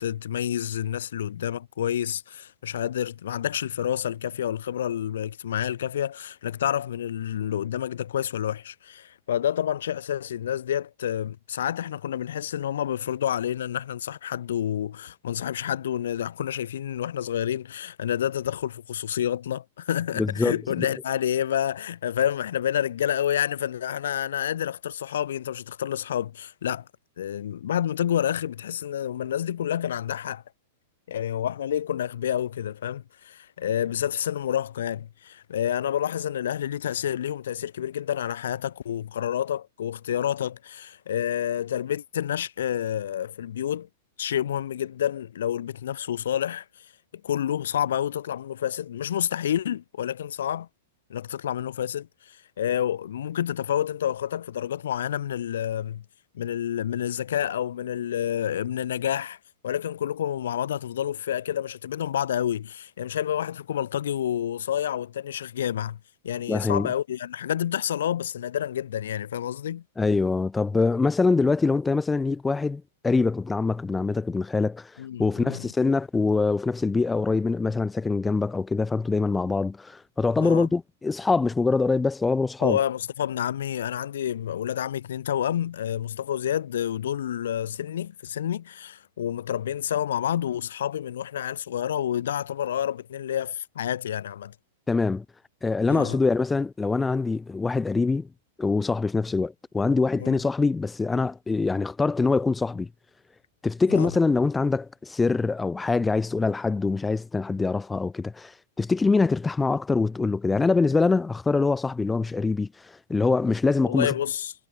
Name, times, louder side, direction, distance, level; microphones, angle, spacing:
voice 1, 0.0-26.8 27.2-30.4 31.1-43.9 44.2-46.6 47.2-50.7 51.1-56.0 56.3-59.4 59.6-66.0 66.2-69.8 75.0-75.7 80.4-80.7 82.6-94.5 95.9-96.2 100.2-100.4 103.9-104.1 113.9-114.5, left 10 dB, 65° left, 1.1 m, -29 dB
voice 2, 20.2-20.9 66.5-66.9 70.0-74.9 75.2-82.8 94.9-95.2 95.6-98.3 98.6-102.9 103.6-108.5 108.8-112.7 113.1-114.1, left 4 dB, 10° left, 1.0 m, -24 dB
figure-of-eight pair, 105°, 0 cm